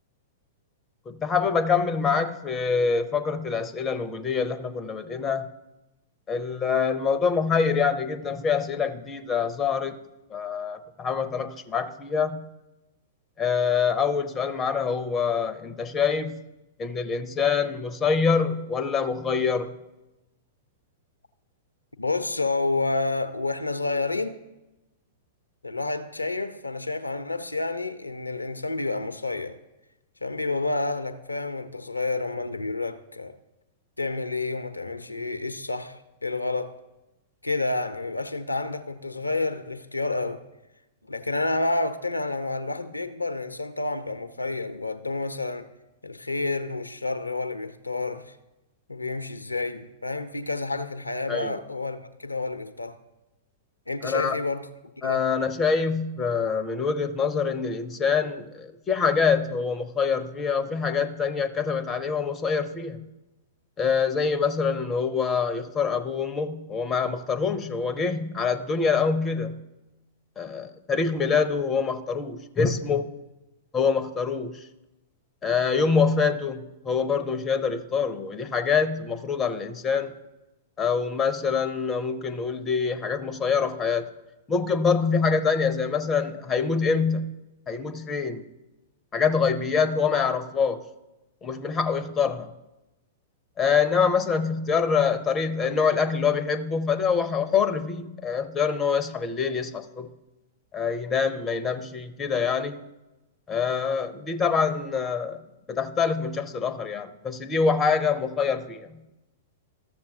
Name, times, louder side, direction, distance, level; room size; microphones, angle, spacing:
voice 1, 1.1-5.5 6.3-10.0 10.3-12.5 13.4-16.4 16.8-19.8 51.3-51.6 54.0-54.4 55.0-63.0 63.8-69.6 70.4-73.1 73.7-74.7 75.4-80.2 80.8-84.1 84.5-87.3 87.7-88.4 89.1-90.8 91.4-92.5 93.6-100.1 100.7-102.8 103.5-105.4 105.7-109.0, left 5 dB, 20° left, 0.6 m, -25 dB
voice 2, 22.0-24.4 25.6-29.6 30.2-33.4 34.0-36.8 37.4-40.4 41.1-45.7 46.0-48.3 48.9-53.0 53.9-54.7 55.0-55.2, left 3 dB, 85° left, 0.5 m, -29 dB
14.0 x 6.9 x 2.7 m
figure-of-eight pair, 100°, 0 cm